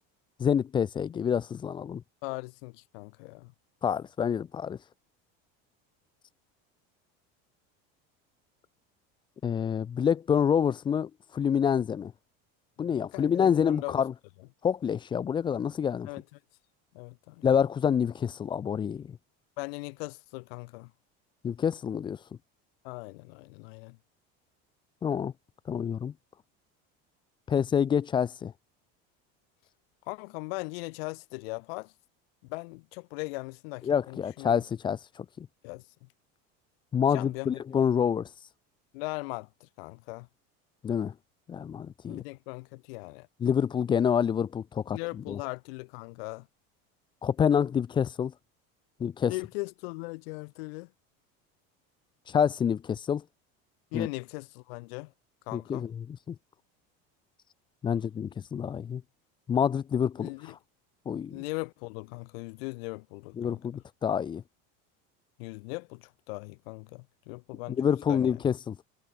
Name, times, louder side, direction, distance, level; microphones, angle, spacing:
voice 1, 0.4-2.0 3.8-4.8 9.4-12.1 12.8-14.1 14.6-16.1 17.4-19.2 21.4-22.2 25.0-25.3 25.7-26.1 27.5-28.5 33.9-35.5 36.9-38.3 40.8-41.1 41.5-42.2 43.4-45.0 45.3-45.4 47.2-48.3 49.0-49.3 52.3-53.2 53.9-54.1 55.5-56.4 57.8-59.0 59.5-60.3 61.1-61.4 63.4-64.4 67.7-68.8, left 8 dB, 15° left, 0.5 m, -27 dB
voice 2, 2.2-3.5 12.8-14.0 16.0-16.2 16.9-17.5 19.6-20.9 22.8-24.0 30.1-31.9 32.4-34.6 35.6-36.1 37.1-37.6 38.9-40.3 42.1-43.3 44.9-46.5 49.3-50.9 53.9-55.1 55.5-55.9 58.2-58.3 60.2-60.5 61.3-63.8 65.4-67.8 68.1-68.3, left 28 dB, 75° left, 2.9 m, -39 dB
cardioid pair, 165°, 30 cm